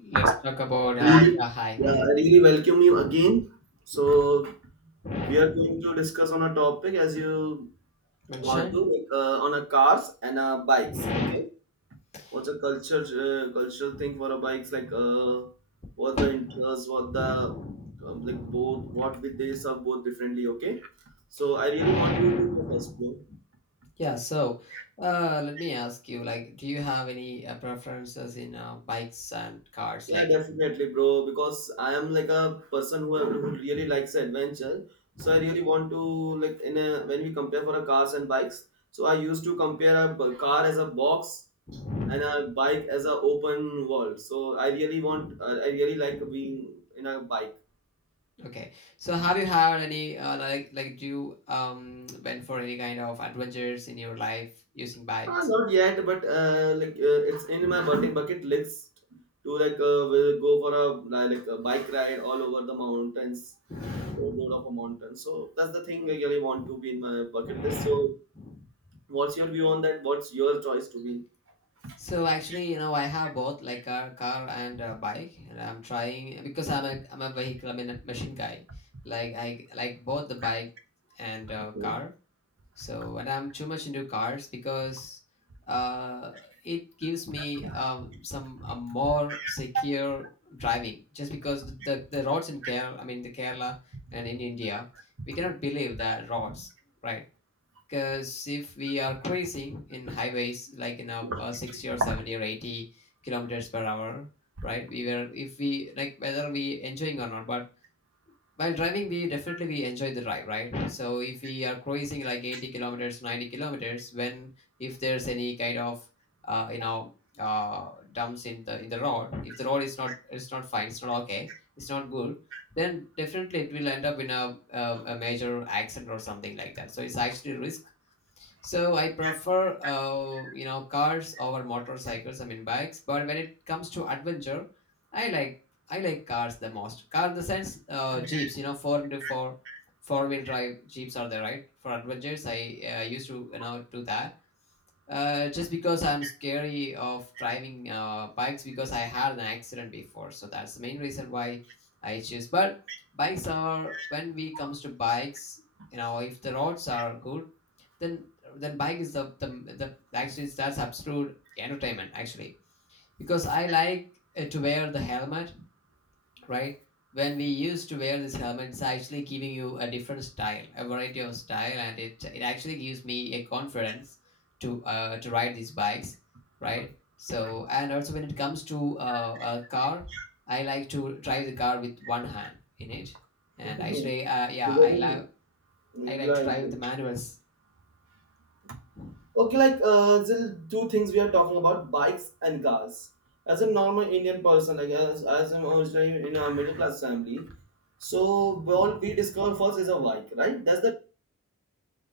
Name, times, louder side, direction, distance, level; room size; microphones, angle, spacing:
voice 1, 0.1-2.1 2.9-3.2 5.0-5.8 8.3-8.7 10.9-11.4 12.1-12.4 13.9-14.1 16.2-16.6 17.1-19.1 19.4-19.6 21.8-23.0 23.3-23.4 24.0-30.2 35.2-35.5 41.7-42.3 45.1-45.4 46.1-46.3 48.4-54.5 54.7-55.3 63.7-64.6 66.6-66.7 67.4-68.1 68.4-68.6 72.0-78.6 79.0-80.7 81.2-82.1 82.8-85.2 85.7-93.7 94.1-94.8 95.3-96.7 97.0-97.2 97.9-102.8 103.2-104.3 104.6-107.6 108.6-114.5 114.8-115.9 116.5-117.1 117.4-121.5 121.8-122.3 122.8-127.8 128.4-134.6 135.1-135.5 135.9-139.6 140.1-144.3 145.1-151.6 152.0-152.7 153.1-155.6 155.9-157.4 158.0-162.5 163.3-164.0 164.3-165.5 166.5-166.7 167.1-174.0 174.6-176.1 176.6-176.9 177.2-180.0 180.5-182.5 182.8-183.1 183.6-185.2 186.1-187.3 189.0-189.1 198.8-198.9, left 2 dB, 30° left, 1.3 m, -32 dB
voice 2, 1.0-1.3 1.8-3.4 3.9-4.5 5.3-7.7 8.4-11.4 12.3-15.5 16.0-17.5 18.0-20.8 21.4-23.2 30.1-34.8 35.2-38.6 39.0-41.4 42.1-47.5 55.3-58.7 59.4-63.4 64.2-68.1 69.1-71.2 71.8-71.9 80.4-80.5 81.7-81.9 87.6-87.7 89.4-89.8 101.2-101.4 109.5-109.6 129.2-129.3 138.3-138.5 139.2-139.3 153.9-154.1 183.6-184.1 184.7-185.2 185.9-186.7 189.3-192.9 193.5-197.4 198.0-200.9, right 1 dB, 60° right, 1.0 m, -25 dB
3.6 x 3.6 x 3.9 m
head